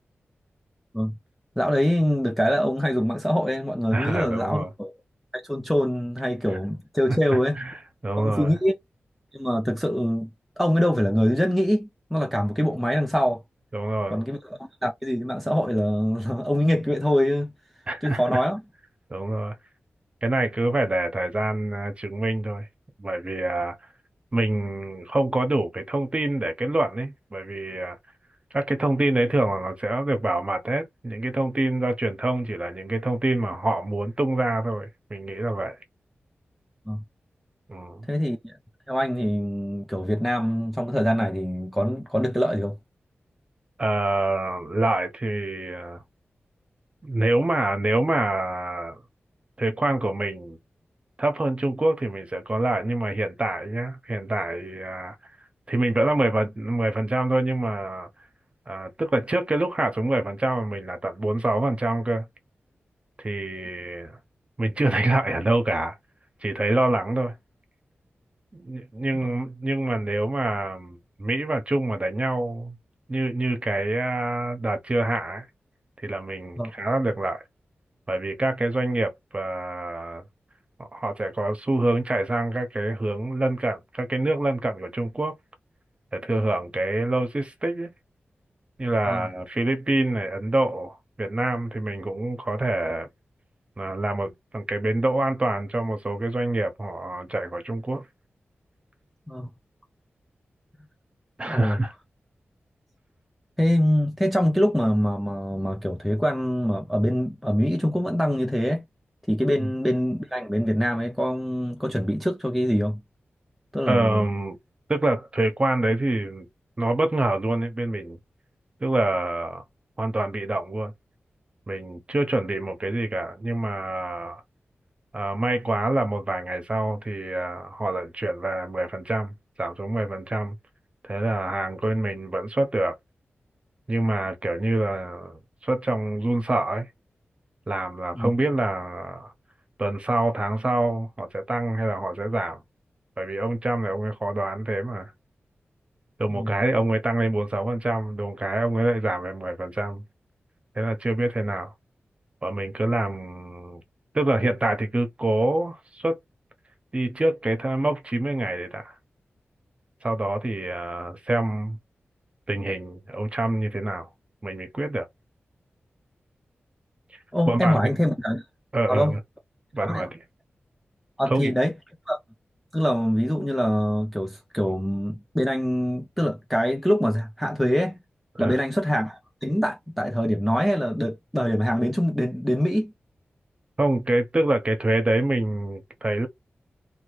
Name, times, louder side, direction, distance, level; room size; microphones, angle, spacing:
voice 1, 1.6-4.9 5.3-7.6 8.2-8.7 9.3-10.3 10.6-13.4 14.1-17.5 18.0-18.6 36.9-37.0 38.1-38.5 38.9-42.7 76.6-76.7 89.0-89.3 99.3-99.5 101.5-101.8 103.6-108.8 109.3-113.0 113.7-114.3 138.1-138.3 146.3-146.5 167.3-168.4 168.9-169.1 169.9-170.1 171.2-171.7 172.1-172.2 172.7-178.0 178.4-182.9, equal, ahead, 0.5 m, -24 dB
voice 2, 3.9-4.7 7.1-8.5 13.7-14.2 17.9-18.4 19.1-19.6 20.2-22.7 23.0-23.8 24.3-28.0 28.5-35.8 37.7-38.1 43.8-46.0 47.0-49.0 49.6-50.6 51.2-55.2 55.7-58.1 58.7-62.2 63.2-64.2 64.6-66.0 66.4-67.3 68.5-72.8 73.1-75.5 76.0-77.4 78.1-80.2 80.8-85.3 86.1-87.9 88.8-93.1 93.8-98.1 101.4-101.9 109.6-109.7 113.9-114.6 114.9-116.5 116.8-118.2 118.8-119.6 120.0-120.9 121.7-124.4 125.1-130.6 131.0-133.0 133.9-136.9 137.7-139.3 139.8-142.6 143.2-145.1 146.2-150.0 150.7-151.7 152.4-153.8 154.1-156.2 156.9-158.9 160.0-161.8 162.5-164.1 164.4-165.1 167.5-167.9 168.7-169.2 169.7-170.2 171.3-171.5 178.3-178.6 183.8-186.3, right 2 dB, 25° right, 0.8 m, -26 dB
2.9 x 2.3 x 3.1 m
wide cardioid pair, 90°, 4 cm